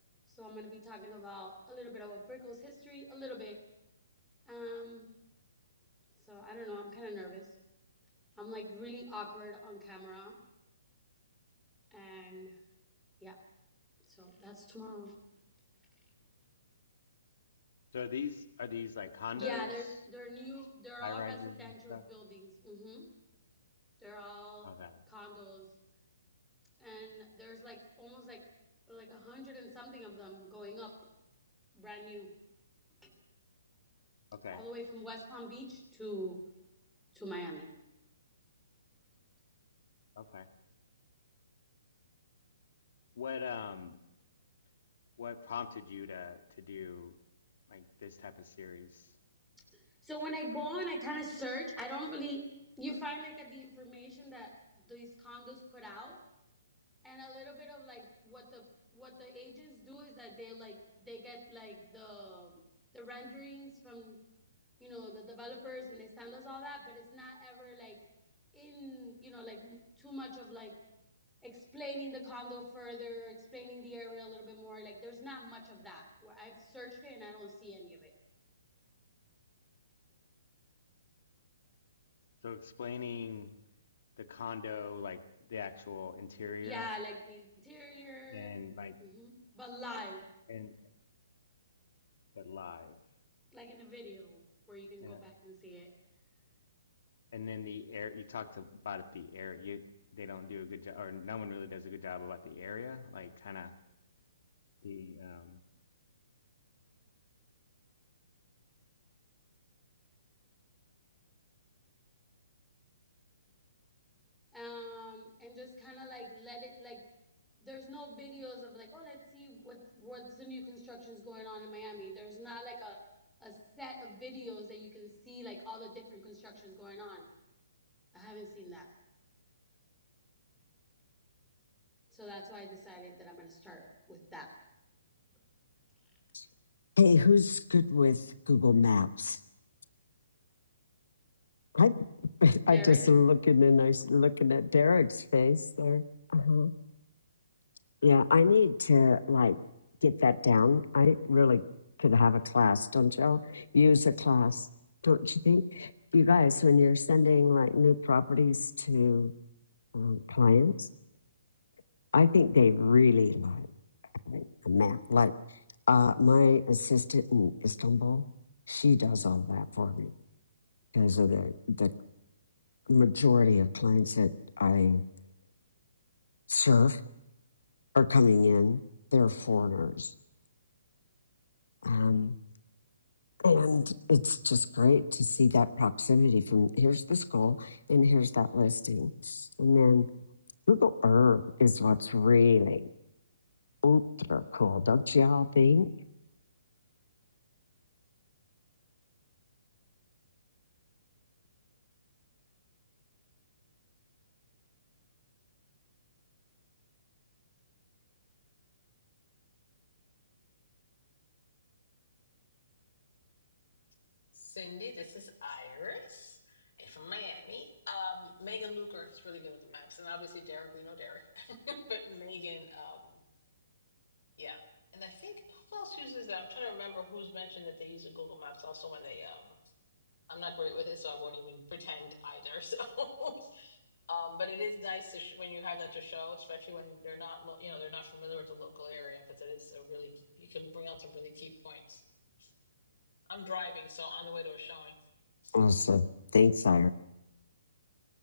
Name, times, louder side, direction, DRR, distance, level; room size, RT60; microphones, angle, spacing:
voice 1, 0.3-3.6 4.5-5.1 6.3-7.5 8.4-10.4 11.9-12.6 13.2-13.4 14.1-15.1 19.3-23.0 24.0-24.7 25.1-25.7 26.8-28.4 28.9-30.9 31.7-32.3 33.0-33.1 34.5-36.4 37.1-37.7 49.7-52.4 52.8-54.5 54.8-56.2 57.0-58.6 58.9-62.6 62.9-64.2 64.8-68.0 68.5-70.7 71.4-78.1 86.6-88.5 89.0-90.2 93.5-94.4 94.7-95.9 114.5-117.0 117.6-123.0 123.4-127.3 128.1-128.9 132.1-134.5 142.7-143.0, left 1 dB, ahead, -2 dB, 3.3 m, -46 dB
voice 2, 17.9-19.7 21.0-22.0 24.6-25.0 34.4-34.6 40.2-40.5 43.2-44.0 45.2-47.1 47.7-49.1 82.4-83.5 84.2-85.2 85.5-86.8 88.3-89.0 90.5-90.7 92.4-93.0 95.0-95.2 97.3-99.8 100.1-103.7 104.8-105.6, left 7 dB, 55° left, 8 dB, 1.9 m, -42 dB
voice 3, 137.0-139.4 141.7-142.0 142.4-146.0 146.3-146.7 148.0-149.6 150.0-151.6 152.0-154.7 155.0-159.3 159.9-160.9 162.1-163.7 164.3-165.3 165.9-168.2 168.7-170.1 170.9-171.9 172.9-174.3 174.6-175.0 176.5-177.0 177.9-178.8 179.1-180.1 181.8-182.4 183.4-190.1 190.7-192.9 193.8-195.9 245.5-246.0 246.3-246.9, left 5 dB, 85° left, 14 dB, 1.0 m, -24 dB
voice 4, 214.3-223.2 224.4-224.6 224.9-229.5 230.3-233.8 234.1-242.0 242.4-242.5 243.3-245.0 245.4-245.5, left 5 dB, 70° left, 6 dB, 4.9 m, -42 dB
24.5 x 18.5 x 7.7 m, 0.86 s
hypercardioid pair, 170°, 0 cm